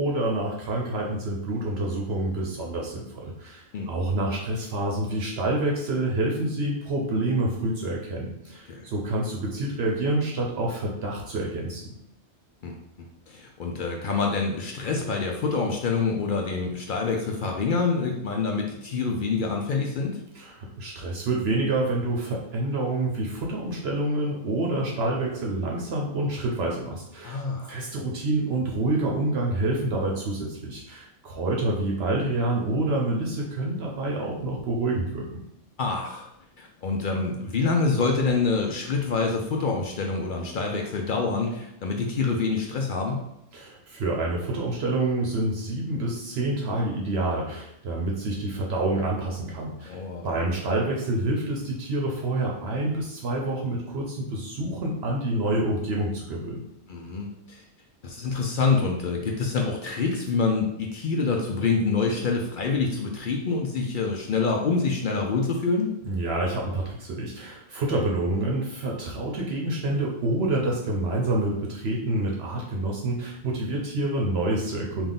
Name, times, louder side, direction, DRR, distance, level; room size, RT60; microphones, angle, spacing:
voice 1, 0.0-11.9 20.3-27.4 27.7-35.4 43.5-50.0 50.2-56.6 66.0-75.1, right 2 dB, 60° right, -2 dB, 0.9 m, -27 dB
voice 2, 13.3-20.2 27.2-27.8 35.8-36.3 36.6-43.2 49.9-50.2 56.9-57.6 58.0-65.9, left 4 dB, 65° left, 1 dB, 0.5 m, -26 dB
3.5 x 2.5 x 3.8 m, 0.79 s
omnidirectional pair, 1.3 m